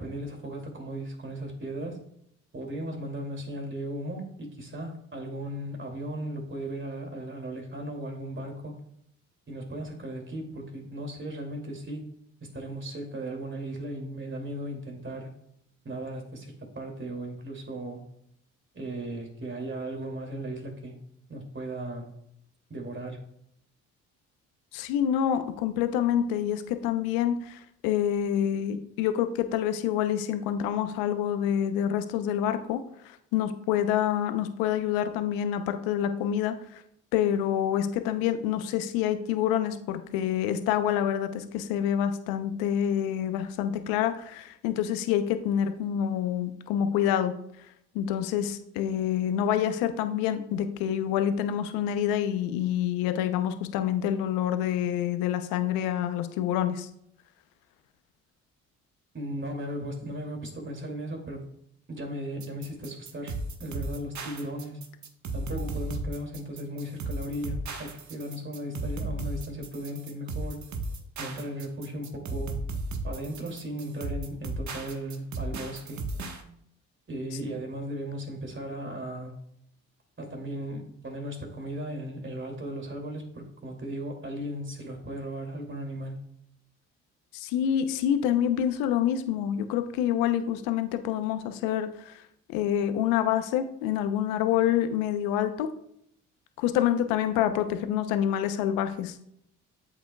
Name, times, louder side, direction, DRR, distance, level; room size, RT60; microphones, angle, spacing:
voice 1, 0.0-2.0 2.5-8.8 9.5-12.1 12.4-15.4 15.8-18.0 18.7-21.0 21.3-22.1 22.7-23.2 59.1-61.5 61.9-64.8 65.3-70.6 71.2-72.6 73.0-76.0 77.1-79.4 80.2-86.2, right 1 dB, 35° right, 3 dB, 2.6 m, -36 dB
voice 2, 24.7-32.8 33.3-36.8 37.1-47.3 47.9-56.9 87.3-92.1 92.5-95.7 96.6-99.2, left 10 dB, 80° left, 9 dB, 0.8 m, -27 dB
sound 1, 62.4-76.4, right 2 dB, 55° right, 1.3 m, -35 dB
8.0 x 8.0 x 2.3 m, 0.73 s
hypercardioid pair, 50°, 34 cm